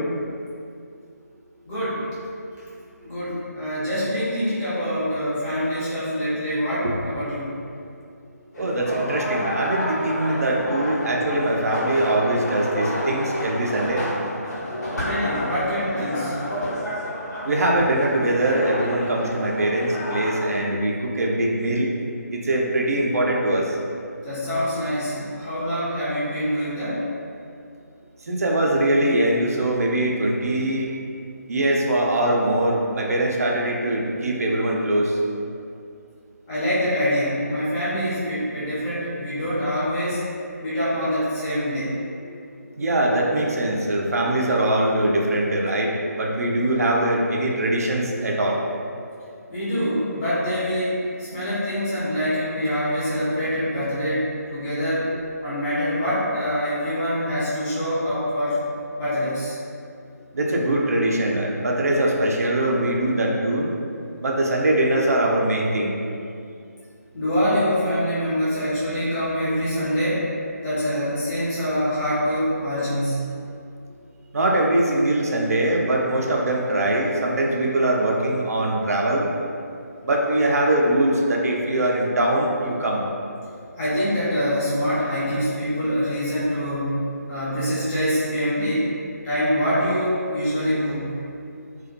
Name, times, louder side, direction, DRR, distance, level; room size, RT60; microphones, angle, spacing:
voice 1, 1.6-2.1 3.0-7.5 15.0-16.4 24.2-27.0 36.5-40.2 40.6-41.9 49.5-55.0 55.4-58.6 59.0-59.6 67.1-70.2 70.6-73.2 83.8-87.0 87.3-88.9 89.2-91.1, equal, 10° left, -12 dB, 0.5 m, -25 dB
sound 1, 8.5-20.3, equal, 70° left, 0.9 m, -30 dB
voice 2, 8.6-14.1 17.5-21.9 22.3-23.7 28.3-30.9 31.5-35.1 42.1-42.3 42.8-48.6 60.3-63.7 64.2-66.0 74.3-79.3 80.1-83.0, right 1 dB, 60° right, -1 dB, 0.4 m, -22 dB
2.3 x 2.2 x 2.5 m, 2.5 s
figure-of-eight pair, 150°, 9 cm